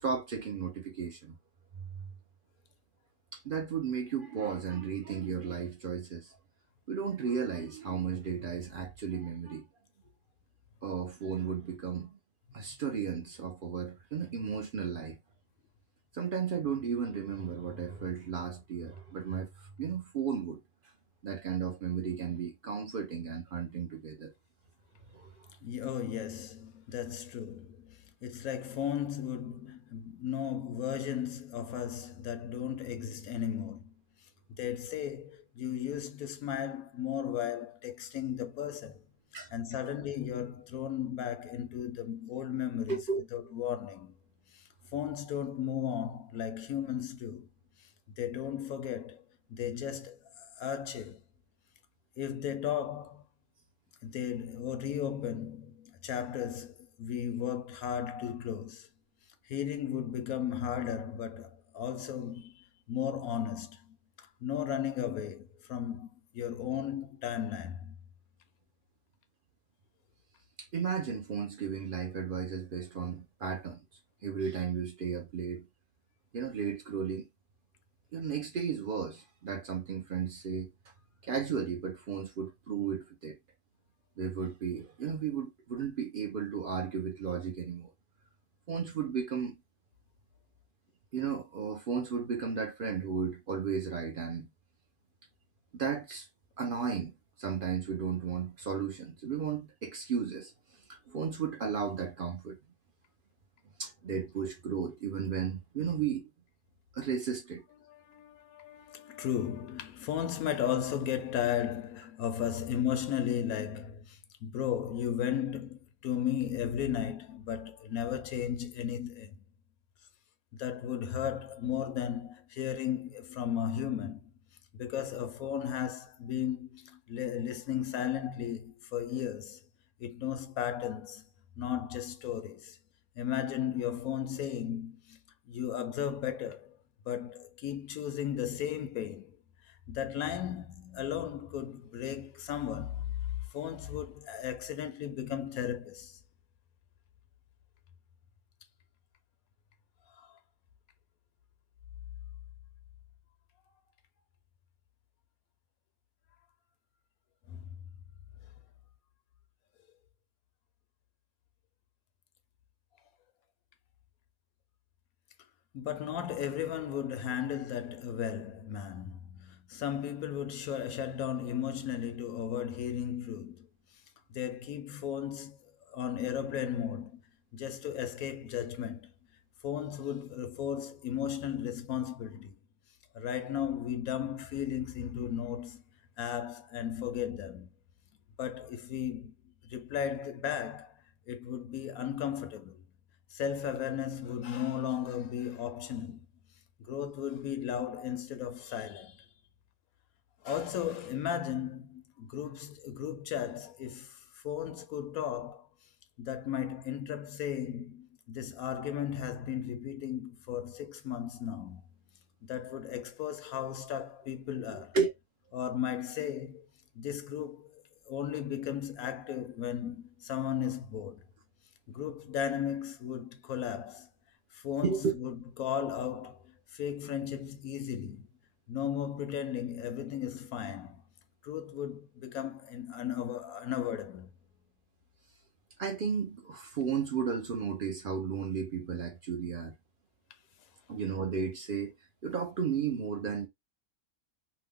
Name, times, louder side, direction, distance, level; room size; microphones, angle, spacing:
voice 1, 0.0-1.3 3.3-6.3 6.9-9.7 10.8-12.2 12.5-15.2 16.1-20.6 21.2-24.3 25.1-25.5 39.3-39.5 42.9-43.2 70.6-73.8 74.2-75.7 76.3-77.3 78.1-80.7 81.2-83.4 84.2-87.9 88.7-89.5 91.1-94.5 95.7-96.3 96.6-97.1 97.4-100.5 100.9-102.6 103.8-106.3 106.9-107.6 214.7-215.1 224.8-225.2 235.8-239.7 240.9-241.9 242.2-243.5, right 6 dB, 55° right, 0.6 m, -34 dB
voice 2, 25.6-34.0 34.5-39.0 39.5-43.0 43.3-44.2 44.5-47.5 48.2-49.2 49.5-51.2 52.2-53.2 54.0-58.9 59.5-68.0 107.8-119.3 120.5-124.3 124.7-129.6 130.0-131.3 131.6-132.8 133.2-135.2 135.5-136.7 137.1-139.4 139.6-146.2 150.2-150.3 157.5-157.7 165.7-173.7 174.3-177.2 177.5-179.1 179.6-182.6 183.1-185.8 186.2-187.7 188.4-189.3 189.6-190.9 191.3-192.8 193.3-196.3 196.8-199.3 200.4-205.7 206.2-211.9 212.4-215.0 215.5-216.6 217.0-221.2 221.9-224.1 224.5-228.3 228.7-231.0 231.4-234.4, left 9 dB, 90° left, 1.1 m, -35 dB
2.9 x 2.1 x 3.5 m
omnidirectional pair, 1.5 m